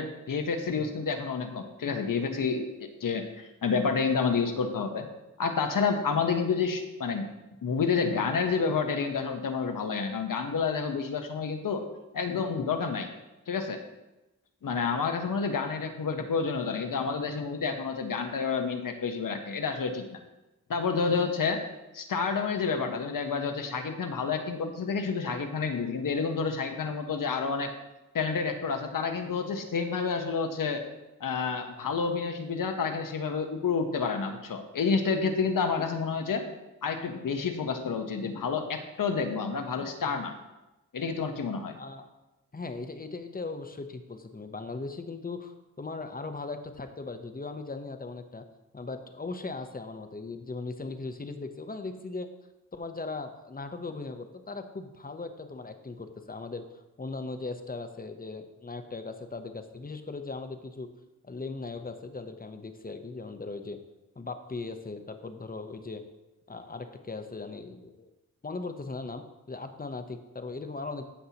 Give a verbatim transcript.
VFX এর use কিন্তু এখন অনেক কম, ঠিক আছে, ভিএফএক্স যে ব্যাপারটা কিন্তু আমাদের ইউজ করতে হবে। আর তাছাড়া আমাদের কিন্তু যে মানে মুভিতে যে গানের যে ব্যাপারটা এটা কিন্তু এখন তেমন একটা ভালো লাগে না, কারণ গানগুলো দেখো বেশিরভাগ সময় কিন্তু একদম দরকার নাই, ঠিক আছে। মানে আমার কাছে মনে হয় যে গান এটা খুব একটা প্রয়োজনীয়তা না, কিন্তু আমাদের দেশের মুভিতে এখন হচ্ছে গানটাকে ওরা মেইন ফ্যাক্টর হিসেবে রাখে, এটা আসলে ঠিক না। তারপর ধরো হচ্ছে স্টারডমের যে ব্যাপারটা, তুমি দেখবা যে হচ্ছে শাকিব খান ভালো অ্যাক্টিং করতেছে দেখে শুধু শাকিব খানের দিচ্ছে, কিন্তু এরকম ধরো শাকিব খানের মতো যে আরো অনেক ট্যালেন্টেড অ্যাক্টর আছে তারা কিন্তু হচ্ছে সেম ভাবে আসলে হচ্ছে আহ ভালো অভিনয় শিল্পী যারা তারা কিন্তু সেভাবে উপরে উঠতে পারে না, বুঝছো। এই জিনিসটার ক্ষেত্রে কিন্তু আমার কাছে মনে হয়েছে আরেকটু বেশি ফোকাস করা উচিত, যে ভালো অ্যাক্টর দেখবো আমরা, ভালো স্টার না। এটা কি তোমার কি মনে হয়? আহ, হ্যাঁ, এটা এটা এটা অবশ্যই ঠিক বলছো তুমি। বাংলাদেশে কিন্তু তোমার আরো ভালো একটা থাকতে পারে, যদিও আমি জানি না তেমন একটা, বাট অবশ্যই আছে আমার মতে। এই যেমন রিসেন্টলি কিছু সিরিজ দেখছি, ওখানে দেখছি যে তোমার যারা নাটকে অভিনয় করতো তারা খুব ভালো একটা তোমার অ্যাক্টিং করতেছে আমাদের অন্যান্য যে স্টার আছে, যে নায়ক টায়ক আছে তাদের কাছ থেকে। বিশেষ করে যে আমাদের কিছু লেম নায়ক আছে যাদেরকে আমি দেখছি আর কি, যেমন ধরো ওই যে বাপ্পি আছে, তারপর ধরো ওই যে আহ, আরেকটা কে আছে জানি, মনে পড়তেছে না নাম, যে আদনান আতিক, তারপর এরকম আরো অনেক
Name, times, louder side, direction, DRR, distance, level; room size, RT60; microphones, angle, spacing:
voice 1, 0.0-5.1 5.4-7.3 7.6-11.8 12.1-13.1 13.5-13.8 14.6-20.2 20.7-21.6 21.9-27.7 28.1-30.9 31.2-36.5 36.8-40.3 40.9-41.8, left 5 dB, 75° left, 5 dB, 1.0 m, -29 dB
voice 2, 42.5-48.4 48.7-52.3 52.7-56.6 57.0-60.9 61.3-63.8 64.2-66.0 66.5-68.1 68.4-71.1, left 3 dB, 25° left, 7 dB, 0.8 m, -38 dB
14.5 x 5.6 x 2.9 m, 1.0 s
cardioid pair, 75°, 33 cm